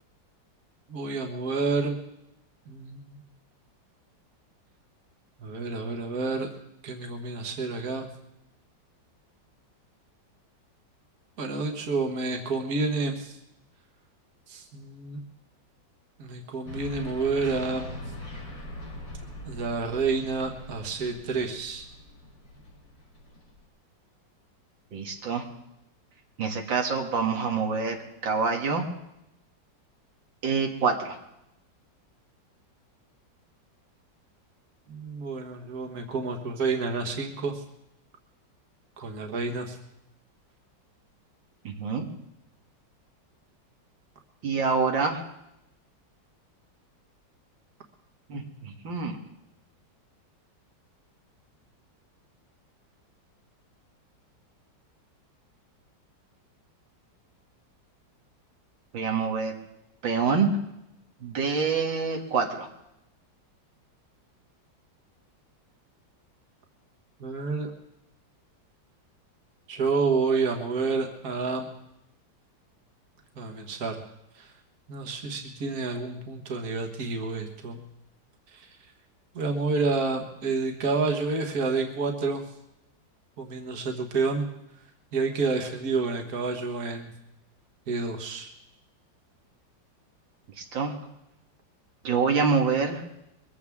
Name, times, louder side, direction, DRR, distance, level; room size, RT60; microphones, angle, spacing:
voice 1, 0.9-2.0 2.7-3.2 5.4-6.5 6.8-8.1 11.4-13.4 14.5-15.2 16.2-17.9 19.4-21.9 34.9-37.6 39.0-39.8 67.2-67.7 69.7-71.7 73.4-74.0 74.3-74.5 74.9-77.8 78.5-78.8 79.3-82.5 83.4-84.5 85.1-87.1 87.9-88.5, right 4 dB, 55° right, 3 dB, 1.9 m, -29 dB
sound 1, 16.7-23.6, left 1 dB, 80° left, 6.0 m, -42 dB
voice 2, 24.9-25.5 26.4-28.9 30.4-31.2 41.6-42.1 44.4-45.2 48.3-49.2 58.9-59.5 60.0-60.6 61.2-62.7 90.6-91.0 92.0-93.0, right 5 dB, 85° right, 2 dB, 2.4 m, -26 dB
22.5 x 15.5 x 3.6 m, 0.85 s
omnidirectional pair, 2.0 m